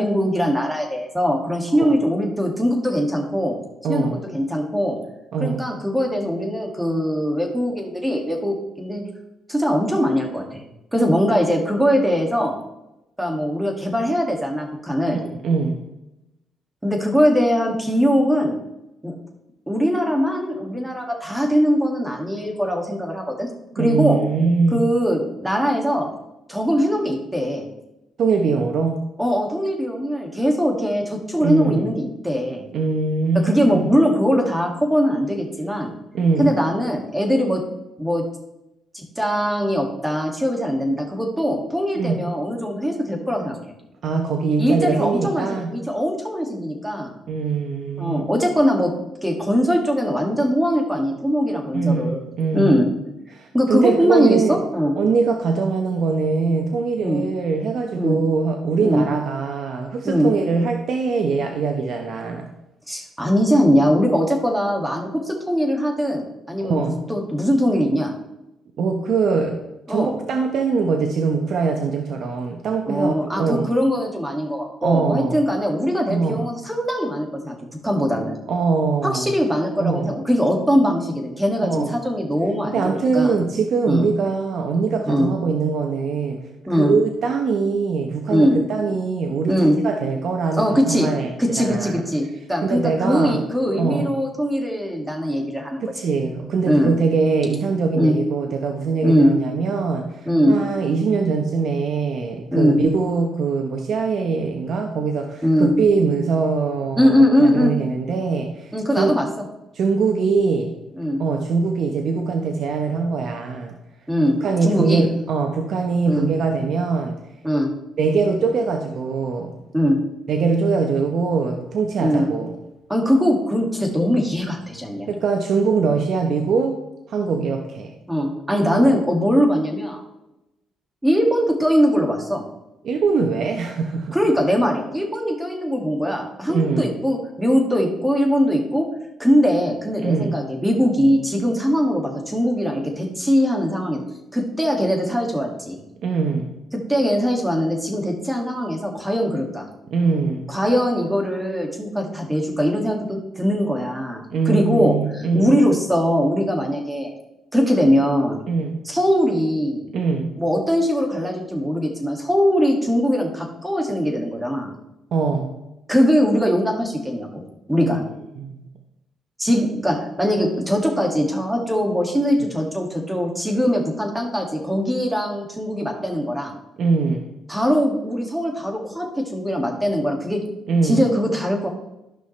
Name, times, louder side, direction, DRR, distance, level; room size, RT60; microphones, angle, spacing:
voice 1, 0.0-3.6 3.9-5.0 5.4-9.0 9.5-10.6 10.9-12.6 13.2-15.2 16.8-18.6 19.0-19.2 19.7-23.5 23.8-24.2 24.7-26.1 26.5-27.6 29.2-32.6 33.3-35.9 36.4-37.6 38.0-38.2 38.9-43.6 44.6-47.2 48.0-48.9 49.2-52.2 52.5-52.9 53.5-55.0 57.0-57.2 57.9-58.2 58.8-59.0 60.0-60.3 62.9-68.1 69.9-70.1 72.9-77.6 77.8-78.4 79.0-83.4 83.9-84.1 85.1-85.3 86.7-86.9 88.3-88.6 89.5-89.8 90.6-91.1 91.4-95.8 96.6-96.9 97.9-98.2 99.0-99.3 100.3-100.6 102.5-102.8 105.4-105.7 107.0-107.7 108.7-109.3 110.9-111.2 114.1-115.0 116.0-116.3 117.4-117.7 119.7-120.0 122.0-122.3 122.9-125.1 128.1-130.0 131.0-132.4 134.1-138.9 139.2-144.0 144.3-145.8 146.9-149.7 150.5-155.0 155.3-157.1 157.5-158.4 158.9-159.8 160.4-164.7 165.9-167.4 167.7-168.0 169.4-176.5 177.5-180.4 180.8-181.7, equal, 5° right, 1 dB, 2.2 m, -21 dB
voice 2, 3.8-4.2 5.3-5.6 15.1-15.8 23.8-24.9 28.2-29.0 31.4-31.9 32.7-33.9 36.1-36.5 41.9-42.3 44.0-45.8 47.3-48.2 51.7-52.8 53.3-54.7 55.0-62.5 66.6-67.0 68.8-69.6 69.9-73.7 74.8-75.4 76.1-76.5 78.5-79.4 79.8-80.2 81.6-82.0 82.7-86.4 86.7-93.4 93.8-94.1 95.8-109.1 109.7-110.7 111.2-113.8 114.4-117.1 118.0-119.6 120.3-122.5 125.1-126.8 127.1-127.9 128.7-128.9 132.8-134.3 136.5-136.9 140.0-140.5 146.0-146.5 149.9-150.5 154.3-155.5 158.5-158.8 159.9-160.3 165.1-165.5 167.9-168.0 168.4-168.6 176.8-177.2 180.7-181.1, right 4 dB, 65° right, 3 dB, 1.0 m, -22 dB
13.5 x 5.7 x 3.3 m, 0.92 s
cardioid pair, 90°, 0 cm